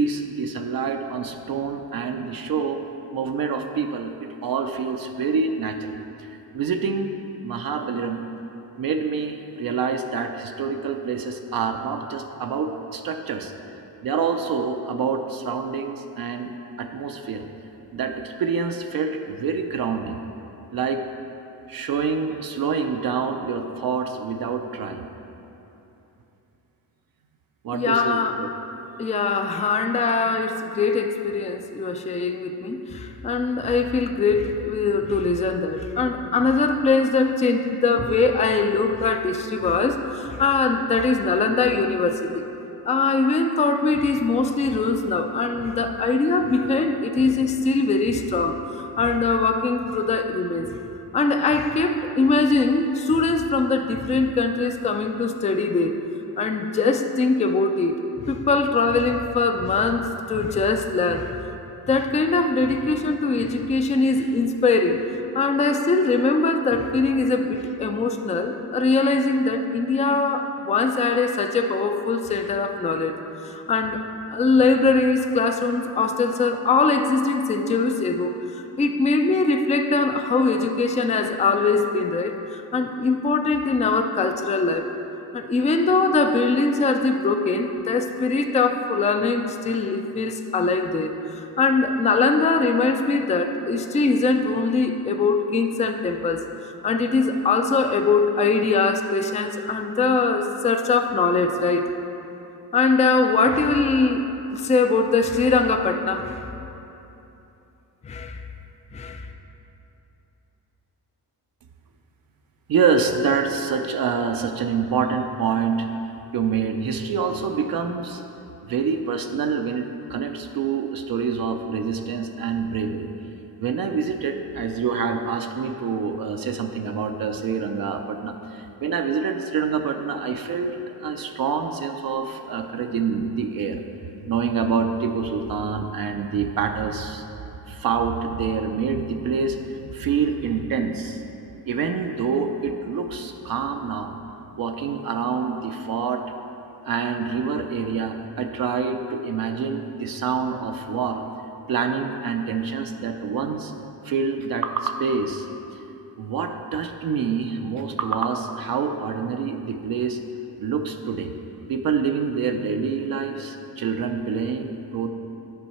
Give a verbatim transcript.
the sunlight on stone and the show movement of people, it all feels very natural. Visiting Mahabalipuram made me realize that historical places are not just about structures, they are also about surroundings and atmosphere. That experience felt very grounding, like showing slowing down your thoughts without trying. What do you say? Yeah, yeah, and uh, it's great experience you are sharing with me, and I feel great uh, to listen that. And another place that changed the way I look at history was uh, that is Nalanda University. I even thought it is mostly rules now, and the idea behind it is still very strong and uh, working through the remains. And I kept imagining students from the different countries coming to study there. And just think about it. People traveling for months to just learn. That kind of dedication to education is inspiring. And I still remember that feeling is a bit emotional, realizing that India once had a, such a powerful center of knowledge. And libraries, classrooms, hostels are all existing centuries ago. It made me reflect on how education has always been right and important in our cultural life. And even though the buildings are the broken, the spirit of learning still feels alive there. And Nalanda reminds me that history isn't only about kings and temples, and it is also about ideas, questions, and the search of knowledge, right? And uh, what you will say about the Sri Rangapatna? Yes, that's such a, such an important point you made. History also becomes very personal when it connects to stories of resistance and bravery. When I visited, as you have asked me to uh, say something about uh, Sri Rangapatna, when I visited Sri Rangapatna, I felt a strong sense of uh, courage in the air, knowing about Tipu Sultan and the battles fought there made the place feel intense. Even though it looks calm now, walking around the fort and river area, I tried to imagine the sound of war, planning, and tensions that once filled that space. What touched me most was how ordinary the place looks today. People living their daily lives, children playing,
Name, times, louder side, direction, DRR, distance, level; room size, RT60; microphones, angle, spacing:
voice 1, 0.0-2.8 3.1-5.9 6.3-7.1 7.4-8.2 8.8-13.5 14.0-16.5 16.8-17.4 17.9-20.2 20.7-21.0 21.7-25.1 27.6-28.5 112.7-115.9 116.3-118.2 118.6-123.1 123.6-133.8 134.2-137.2 137.7-141.2 141.7-144.2 144.6-146.2 146.8-151.3 151.7-153.7 154.0-155.8 156.2-160.2 160.6-161.3 161.7-165.1, right 6 dB, 60° right, 5 dB, 0.5 m, -26 dB
voice 2, 27.7-28.5 29.0-42.5 42.8-48.6 49.0-50.7 51.1-55.9 56.4-58.0 58.2-61.5 61.9-65.0 65.3-73.1 73.4-84.8 85.3-101.9 102.7-106.5 108.0-108.4 108.9-109.3, left 3 dB, 20° left, 6 dB, 0.4 m, -22 dB
8.7 x 5.4 x 4.3 m, 2.9 s
cardioid pair, 95°, 41 cm